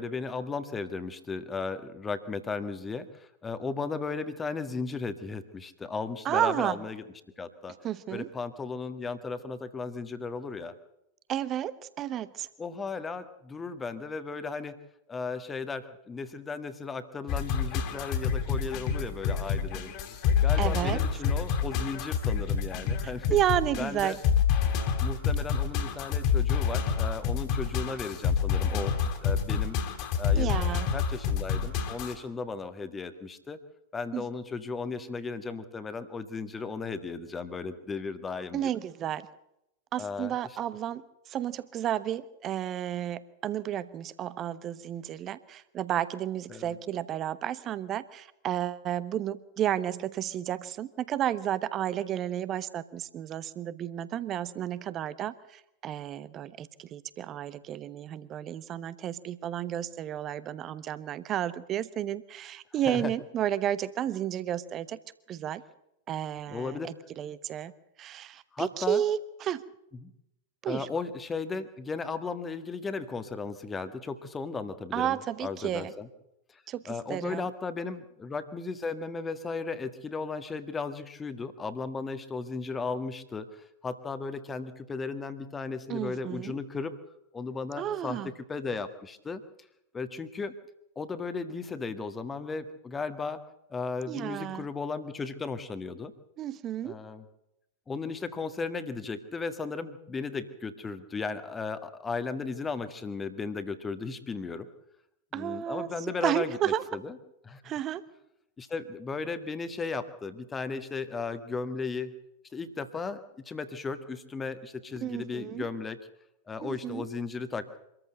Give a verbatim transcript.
Ve beni ablam sevdirmişti, eee, rock, metal müziğe. Eee, o bana böyle bir tane zincir hediye etmişti. Almıştı, beraber A! almaya gitmiştik hatta. Hı Böyle hı. pantolonun yan tarafına takılan zincirler olur ya. Evet, evet. O hâlâ durur bende ve böyle, hani, eee, şeyler, nesilden nesile aktarılan yüzükler ya da kolyeler olur ya böyle ailelerin. Galiba benim Evet. için o, o zincir sanırım yani. Hani, Ya, ne ben de güzel. muhtemelen onun bir tane çocuğu var. Eee, onun çocuğuna vereceğim sanırım. O, eee, benim, eee, yaş Ya. kaç yaşındaydım? on yaşında bana hediye etmişti. Ben Hı de hı. onun çocuğu on yaşına gelince muhtemelen o zinciri ona hediye edeceğim böyle devir daim Ne gibi. güzel. Eee, Aslında işte ablan sana çok güzel bir, eee, anı bırakmış o aldığı zincirle ve belki de müzik Evet. zevkiyle beraber sen de, eee, bunu diğer nesle taşıyacaksın. Ne kadar güzel bir aile geleneği başlatmışsınız aslında bilmeden ve aslında ne kadar da, eee, böyle etkileyici bir aile geleneği. Hani, böyle insanlar tesbih falan gösteriyorlar bana amcamdan kaldı diye. Senin yeğenin böyle gerçekten zincir gösterecek. Çok güzel, eee, Olabilir. etkileyici. Peki Hatta Heh, Hı hı. Eee, buyur. o şeyde gene ablamla ilgili gene bir konser anısı geldi. Çok kısa onu da A, anlatabilirim tabii arzu ki. edersen. Çok Eee, o böyle isterim. hatta benim rock müziği sevmeme vs. etkili olan şey birazcık şuydu: Ablam bana, işte, o zinciri almıştı. Hatta böyle kendi küpelerinden bir I tanesini böyle hı. ucunu kırıp onu bana sahte A! küpe de yapmıştı. Böyle çünkü o da böyle lisedeydi o zaman ve galiba, eee, bir müzik Ya. grubu olan bir çocuktan hoşlanıyordu. Hı Eee, hı. onun, işte, konserine gidecekti ve sanırım beni de götürdü. Yani, eee, a ailemden izin almak için mi beni de götürdü hiç bilmiyorum. Imm, A, ama benimle süper. beraber gitmek istedi. Hı hı. İşte, böyle beni şey yaptı, bir tane, işte, eee, gömleği, işte, ilk defa içime tişört, üstüme, işte, Hı çizgili bir hı. gömlek, eee, Hı o, işte, o hı. zinciri tak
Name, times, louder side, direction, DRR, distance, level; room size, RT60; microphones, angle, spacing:
voice 1, 0.0-7.0 7.4-7.8 8.1-10.7 12.6-14.8 15.1-19.9 20.4-23.4 23.8-24.2 25.0-29.8 30.2-30.5 30.9-33.6 33.9-38.7 40.0-40.6 46.5-46.8 62.9-63.1 66.5-67.0 68.5-69.0 70.0-70.1 70.7-76.1 76.5-86.9 87.3-89.4 89.9-90.5 90.9-93.4 93.7-96.1 96.8-97.2 97.9-104.7 105.3-107.1 107.4-107.6 108.6-112.1 112.5-116.0 116.5-117.8, left 4 dB, 15° left, 11 dB, 1.6 m, -35 dB
voice 2, 6.2-6.8 7.8-8.3 11.3-12.5 20.6-21.0 23.3-24.2 30.4-30.9 34.1-34.2 38.5-39.2 39.9-65.0 65.3-65.6 66.1-67.7 68.0-69.6 70.6-70.9 74.9-75.9 76.7-77.4 85.9-86.6 87.8-88.3 94.1-94.7 96.4-97.0 105.3-105.9 106.2-106.8 107.6-108.0 115.0-115.7 116.6-117.1, right 11 dB, 30° right, 16 dB, 1.1 m, -32 dB
sound 1, 17.3-32.1, left 7 dB, 45° left, 3.1 m, -28 dB
25.0 x 14.0 x 7.8 m, 0.84 s
figure-of-eight pair, 90°, 0 cm